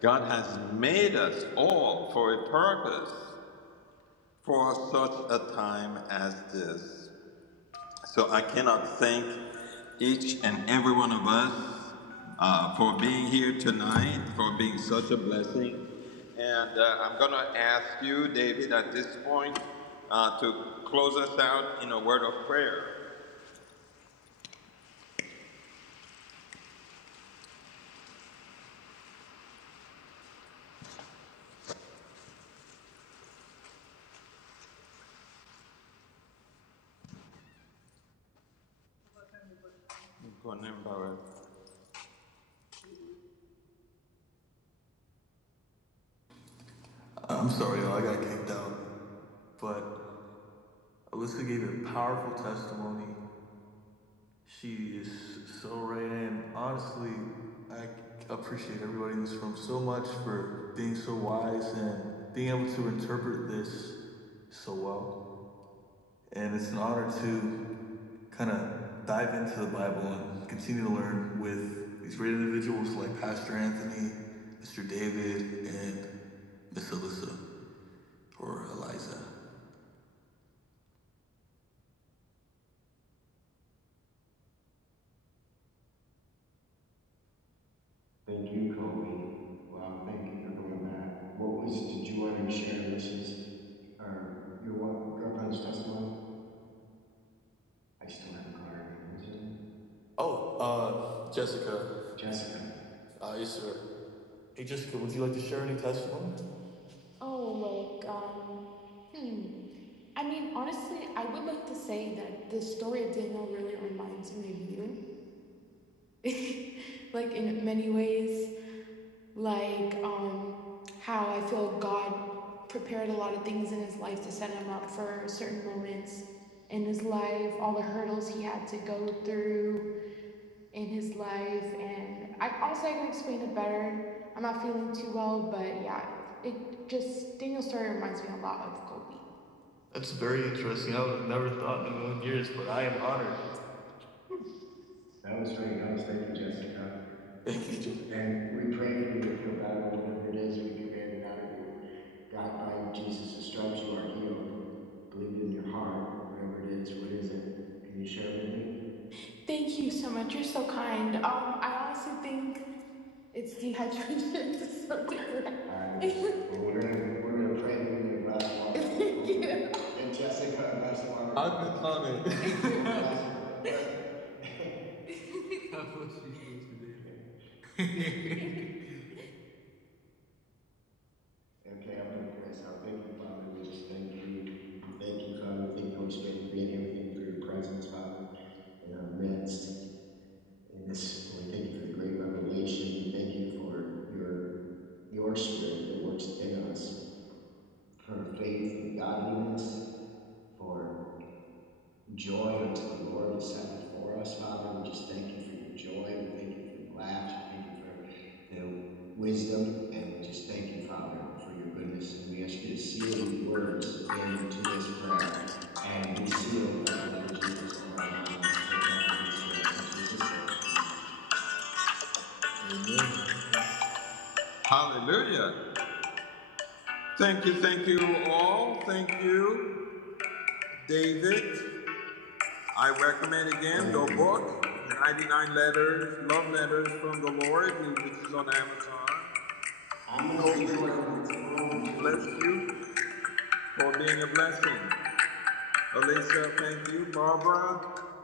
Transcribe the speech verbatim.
God has made us all for a purpose, for such a time as this. So I cannot thank each and every one of us uh, for being here tonight, for being such a blessing. And uh, I'm going to ask you, David, at this point, uh, to close us out in a word of prayer. I'm sorry, y'all, I got kicked out. But Alyssa gave a powerful testimony. She is so right, and honestly, I appreciate everybody in this room so much for being so wise and being able to interpret this so well. And it's an honor to kind of dive into the Bible and continue to learn with these great individuals like Pastor Anthony, Mister David, and Miss Alyssa, or Eliza. Thank you, Kobe. Wow, thank you for going back. What was, did you want to share Alyssa's, or your what, girlfriend's testimony? I still haven't got her name, is it? Oh, uh, Jessica. Jessica. Uh, yes, sir. Hey, Jessica, would you like to share any testimony? Oh, like, um, hmm. I mean, honestly, I would like to say that the story of Daniel really reminds me of you. Like, in many ways, like, um, how I feel God prepared a lot of things in his life to set him up for certain moments in his life, all the hurdles he had to go through in his life, and I honestly I can explain it better. I'm not feeling too well, but yeah, it just, Daniel's story reminds me a lot of Kobe. That's very interesting. I would have never thought in a million years, but I am honored. That was very nice. Thank you, Jessica. Thank you, Jessica. And we pray for you to feel better, whatever it is, we command it out of you. God, by Jesus' stripes, you are healed. Believe it in your heart, whatever it is. What is it? Can you share it with me? Thank you so much. You're so kind. Um, I honestly think it's dehydration to some degree. Alright. Well, we're gonna we're gonna pray for you last one. Thank you. And Jessica, last one. I'm the comment. That's what she's supposed to do. Okay, I'm gonna pray us out. Thank you, Father. We just thank you. Thank you, Father. Thank you, Holy Spirit, for being here. Thank you for your presence, Father, in our midst. In this, we thank you for the great revelation. We thank you for your your spirit that works in us, for faith and godliness, for joy unto the Lord is set before us, Father. We just thank you for your joy. We thank you for your laughter. We thank you for the wisdom, and we just thank you, Father, for your goodness. And we ask you to seal these words into this prayer and be sealed by the Lord Jesus Christ. Amen. Hallelujah. Thank you, thank you all. Thank you, David. I recommend again your book, ninety-nine Letters, Love Letters from the Lord, which is on Amazon. I'm going to bless you for being a blessing. Alyssa, thank you. Barbara,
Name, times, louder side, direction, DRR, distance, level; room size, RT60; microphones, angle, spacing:
voice 1, 0.0-3.2 4.5-7.1 8.0-9.3 9.6-11.9 12.2-19.6 20.1-20.6 20.9-22.9 25.1-25.2 25.7-32.8 33.1-33.8 34.1-34.2 34.5-34.7 34.9-35.2 37.1-37.2 39.2-39.5 39.9-41.2 41.9-42.1 42.8-43.2 214.1-214.8 215.1-216.0 216.3-216.4 216.9-217.5 218.0-229.8 230.2-240.9 241.3-241.7 242.0-248.1, left 7 dB, 65° left, 10 dB, 0.3 m, -30 dB
Telephone, 7.7-8.0 8.6-8.7 9.5-9.9 10.4-10.5 11.2-11.4 12.1-12.2 12.9-13.0 13.7-13.8 14.5-14.7 15.4-15.6, left 5 dB, 40° left, 0.8 m, -46 dB
voice 2, 46.3-48.7 49.6-49.8 51.1-53.1 54.5-57.3 57.7-57.9 58.3-62.1 62.3-63.9 64.5-65.1 66.3-67.5 68.3-68.7 69.1-71.8 72.0-74.1 74.6-76.1 76.7-77.4 78.3-79.3 100.2-101.0 101.3-102.1 103.2-103.8 104.6-106.4 107.2-108.6 109.1-109.5 110.2-114.9 116.2-118.9 119.3-120.6 121.0-122.2 122.7-126.2 126.7-130.2 130.7-134.0 134.4-136.1 136.4-136.6 136.9-139.2 139.9-143.6 144.3-144.6 147.5-148.2 159.1-162.6 163.3-165.5 166.0-166.4 168.7-169.6 171.4-173.0 173.6-173.9 174.4-174.6 175.1-177.1 177.6-179.3 222.6-223.1 223.5-223.6, equal, ahead, -1 dB, 0.7 m, -34 dB
voice 3, 88.3-89.2 89.7-93.4 94.0-94.3 94.6-96.1 98.0-99.5 102.2-102.7 145.2-146.9 148.1-154.5 155.1-157.4 157.9-158.7 165.7-166.0 166.5-168.9 169.1-169.5 169.9-171.9 172.7-174.8 175.0-175.2 177.0-177.5 178.0-178.1 181.6-189.7 190.7-194.4 195.1-196.9 198.0-199.8 200.6-200.9 202.1-208.7 209.1-215.3 215.8-220.8 233.7-234.2 240.1-242.2, equal, 70° right, -2 dB, 1.5 m, -36 dB
7.3 x 6.9 x 4.2 m, 2.5 s
head